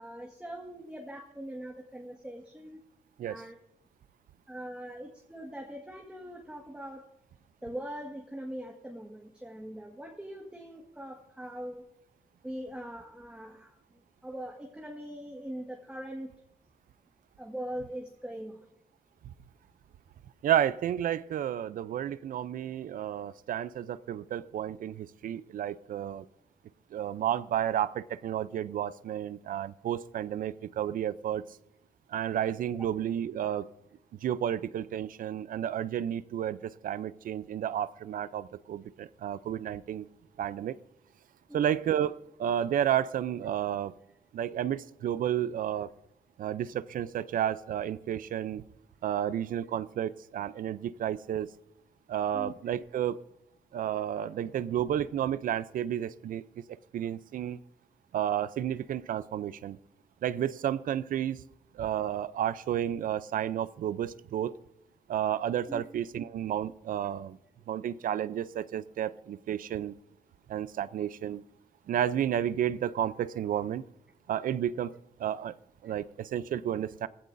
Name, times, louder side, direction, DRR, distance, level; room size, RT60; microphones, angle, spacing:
voice 1, 0.0-2.8 3.2-3.5 4.5-7.1 7.6-11.8 12.4-13.8 14.2-16.3 17.4-18.6 41.5-41.7 52.3-52.7 65.7-65.8, equal, 10° right, 1 dB, 1.6 m, -41 dB
voice 2, 20.4-26.2 26.9-31.4 32.1-33.7 34.2-36.6 36.8-40.1 40.4-40.8 41.5-43.9 44.3-45.9 46.4-48.6 49.0-51.5 52.1-53.2 53.7-56.4 56.9-57.6 58.1-59.8 60.2-61.4 61.7-64.5 65.1-67.4 67.7-70.0 70.5-71.4 71.9-73.8 74.3-74.9 75.2-75.5 75.8-77.1, right 10 dB, 80° right, 16 dB, 0.5 m, -31 dB
19.0 x 15.0 x 2.6 m, 0.84 s
cardioid pair, 85°, 14 cm